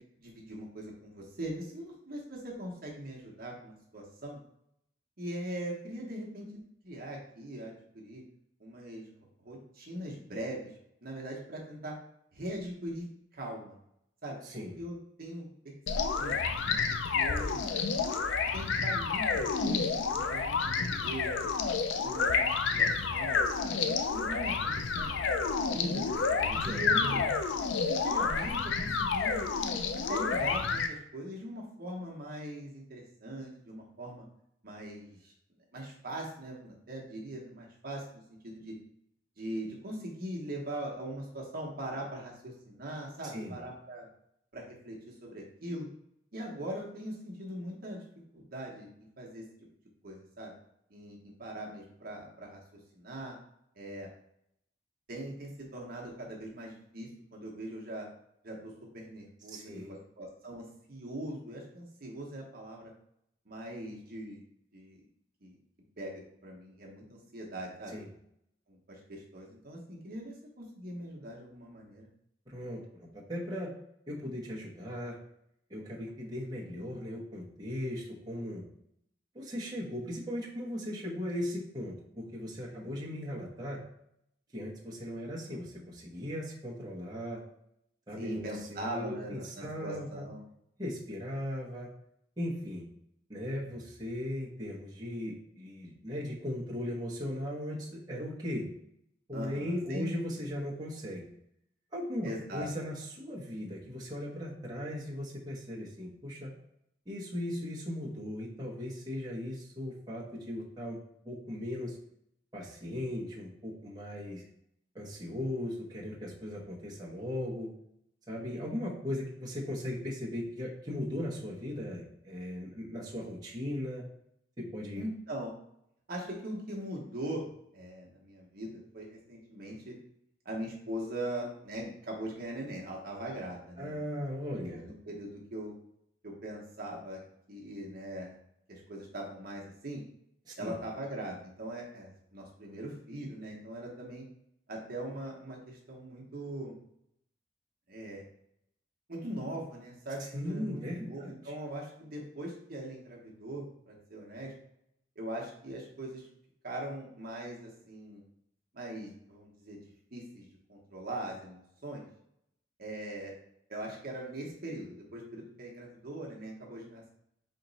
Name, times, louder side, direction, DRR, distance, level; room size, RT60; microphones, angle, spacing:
voice 1, 0.2-4.4 5.2-6.5 6.8-8.2 8.6-10.7 11.0-11.9 12.3-13.0 13.3-13.8 14.2-14.4 14.8-16.4 17.1-17.7 18.5-21.4 22.0-24.7 25.0-26.2 26.6-27.2 27.8-29.4 30.1-34.2 34.6-35.3 35.7-38.7 39.4-44.1 44.5-45.9 46.3-48.0 48.3-49.4 50.0-50.5 50.9-52.6 52.9-53.4 53.8-54.1 55.1-58.1 58.4-62.9 63.5-64.4 64.7-65.0 65.4-65.5 66.0-67.9 68.7-72.1 82.7-83.0 88.2-90.4 99.3-100.1 102.2-102.7 124.9-125.5 126.1-127.4 127.7-129.9 130.4-134.0 134.7-135.7 136.2-137.2 137.5-138.3 138.7-140.0 140.6-144.2 144.7-146.7 147.9-148.2 149.1-154.5 155.2-156.3 156.6-158.2 158.7-159.8 160.1-162.1 162.8-163.3 163.7-167.1, right 1 dB, 50° right, -2 dB, 1.0 m, -41 dB
voice 2, 14.4-14.8 26.3-27.3 43.3-43.6 59.5-60.0 67.9-68.1 72.5-73.7 74.1-75.2 75.7-78.6 79.3-83.8 84.5-87.4 88.1-90.3 90.8-91.9 92.4-92.8 93.3-98.7 99.3-101.3 101.9-106.5 107.1-111.0 111.2-112.0 112.5-114.4 114.9-117.7 118.3-124.0 124.6-125.0 133.8-134.9 140.5-140.8 150.3-151.5, left 1 dB, 20° right, -5 dB, 1.0 m, -38 dB
sound 1, 15.9-30.9, left 5 dB, 80° left, 0.5 m, -30 dB
4.3 x 3.0 x 4.0 m, 0.74 s
head